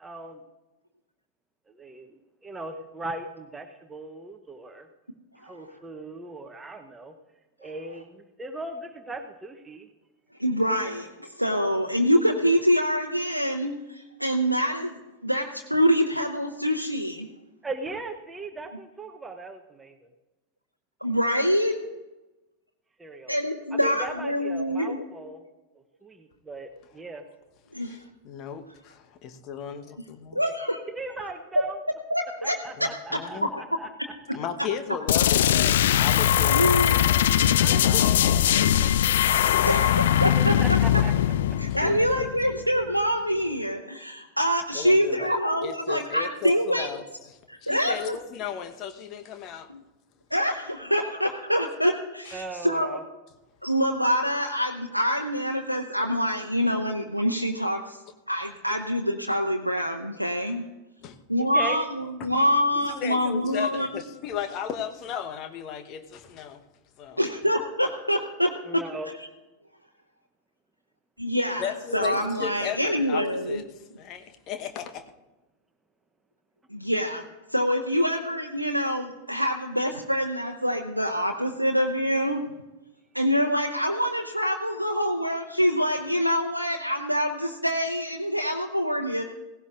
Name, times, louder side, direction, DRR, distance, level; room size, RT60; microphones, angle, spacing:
voice 1, 0.0-0.4 1.7-4.9 5.4-7.1 7.6-9.9 17.6-20.0 23.0-23.4 23.7-25.4 26.0-27.2 31.0-31.8 32.4-33.9 37.6-39.1 40.3-41.1 52.3-53.0 61.4-61.8 68.7-69.1, right 2 dB, 10° right, 6 dB, 0.9 m, -38 dB
voice 2, 5.4-5.8 7.6-7.7 10.4-17.3 21.0-21.7 23.3-25.0 27.7-28.0 30.3-30.8 31.5-33.8 36.5-37.2 39.6-41.0 41.6-46.9 47.5-48.2 49.7-49.8 50.3-53.0 53.6-58.0 58.3-60.6 61.3-63.9 67.2-68.8 71.2-73.6 76.7-82.5 83.1-89.2, equal, 90° right, 4 dB, 0.7 m, -26 dB
voice 3, 27.8-30.4 32.8-33.5 34.3-38.7 41.8-42.3 44.7-49.7 52.3-52.4 61.0-61.2 62.2-62.3 62.8-66.6 67.0-67.2 71.6-73.6 74.0-75.1, left 8 dB, 35° left, 8 dB, 1.1 m, -36 dB
sound 1, 35.1-42.7, left 11 dB, 60° left, 0.4 m, -21 dB
17.0 x 16.0 x 2.6 m, 1.1 s
figure-of-eight pair, 90°, 0 cm